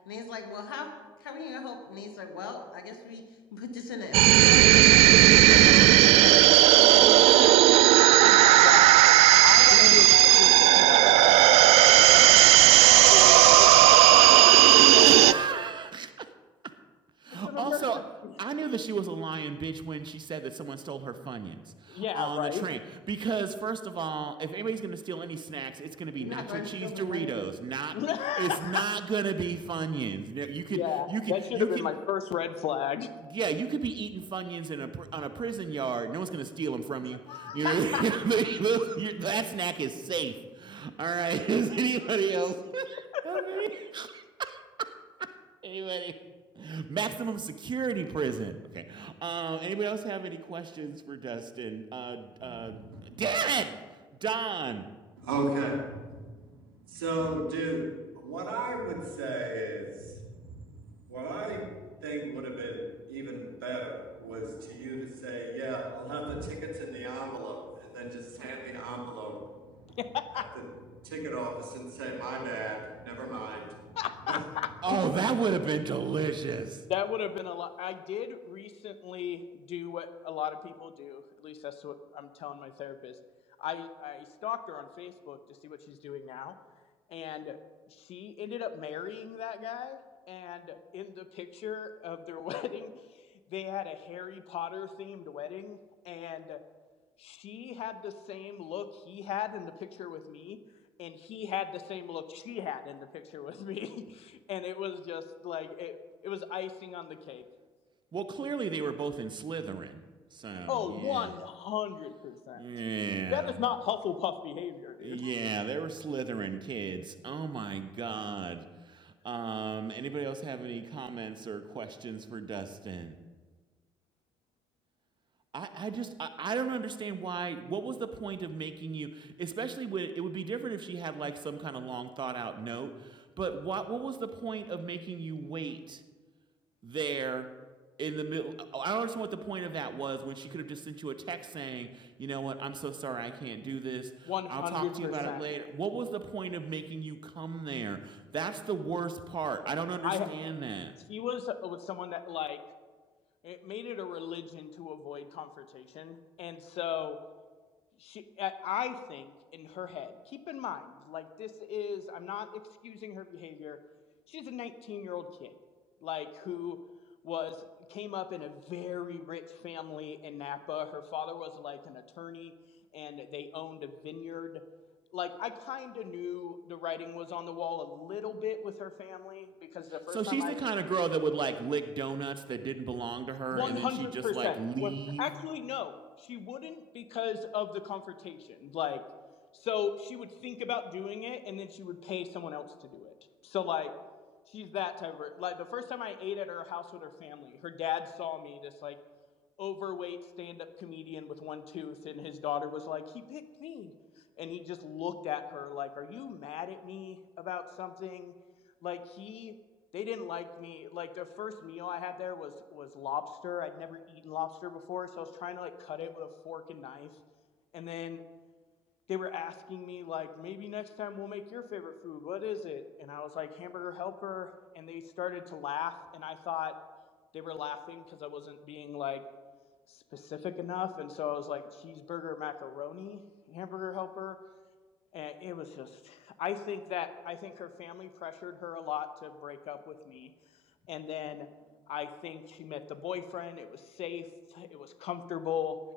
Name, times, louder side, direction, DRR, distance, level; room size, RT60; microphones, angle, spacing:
voice 1, 0.1-0.9 1.2-3.2 3.5-5.0 5.4-7.8 8.2-8.9 26.2-27.3, left 5 dB, 85° left, 5 dB, 1.4 m, -38 dB
sound 1, 4.1-15.3, right 16 dB, 65° right, 0.4 m, -16 dB
voice 2, 8.4-15.6 17.3-18.3 21.9-22.7 27.9-28.9 30.7-33.1 37.3-38.0 43.1-43.6 70.0-70.5 73.3-73.4 74.0-75.0 76.9-83.2 83.6-86.5 87.1-87.6 87.9-90.0 90.3-92.9 93.5-95.8 96.0-96.6 97.2-100.6 101.0-106.0 106.2-107.4 110.7-112.1 112.5-112.6 113.3-115.3 144.2-145.5 150.0-150.3 151.1-152.6 153.4-157.2 158.0-163.8 164.3-165.5 166.0-166.8 167.2-172.5 172.9-174.6 175.1-180.6 183.5-189.0 189.5-193.1 193.4-193.9 194.5-199.0 199.6-203.9 204.4-208.3 208.8-209.5 209.9-217.1 217.7-218.2 219.1-224.5 224.7-226.7 227.3-229.2 229.9-233.2 233.5-234.4 235.1-240.3 240.9-241.5 241.9-245.8, left 10 dB, 60° left, 12 dB, 1.0 m, -37 dB
voice 3, 14.9-16.3 16.6-16.7 17.2-18.0 18.4-22.8 23.1-28.0 28.4-30.8 31.1-31.2 31.5-31.7 33.3-44.9 45.2-45.3 45.6-46.2 46.5-53.7 54.2-54.9 74.8-76.8 108.1-110.0 110.3-111.3 112.6-113.5 115.0-123.2 125.5-136.0 136.8-137.5 138.0-150.9 180.1-185.3, right 5 dB, 40° right, 11 dB, 1.3 m, -34 dB
voice 4, 52.4-53.2 55.2-57.9 58.2-60.8 61.1-61.7 62.0-69.4 69.8-70.0 71.0-74.0 74.3-74.4 75.1-75.2, right 2 dB, 80° right, 2 dB, 2.3 m, -36 dB
17.0 x 11.0 x 5.2 m, 1.4 s
figure-of-eight pair, 45°, 12 cm